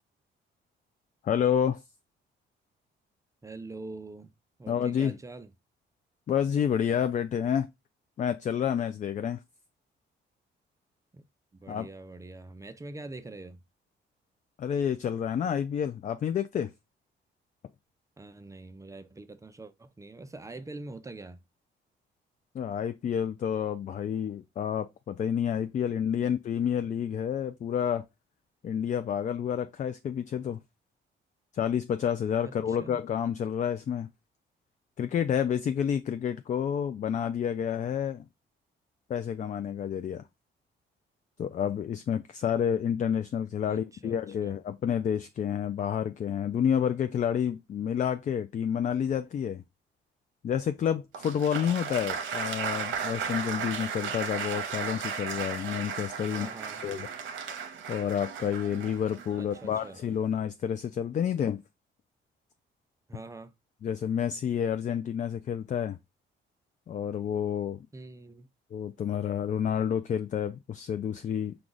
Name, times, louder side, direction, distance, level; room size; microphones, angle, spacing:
voice 1, 1.2-1.8 4.7-5.1 6.3-7.7 8.2-9.4 11.7-11.9 14.6-16.7 22.5-28.0 28.6-30.6 31.5-34.1 35.0-38.3 39.1-40.2 41.4-49.6 50.4-56.5 56.8-57.1 57.9-61.6 63.8-66.0 66.9-67.8 68.7-71.5, left 8 dB, 40° left, 0.4 m, -29 dB
voice 2, 3.4-4.3 4.6-5.5 11.1-11.2 11.5-13.6 18.2-21.4 32.4-33.0 43.7-44.6 56.3-56.8 59.4-60.0 63.1-63.5 67.9-68.5, right 2 dB, 15° right, 0.5 m, -44 dB
Applause, 51.1-60.1, right 6 dB, 75° right, 0.8 m, -35 dB
4.8 x 2.3 x 3.8 m
cardioid pair, 90°, 20 cm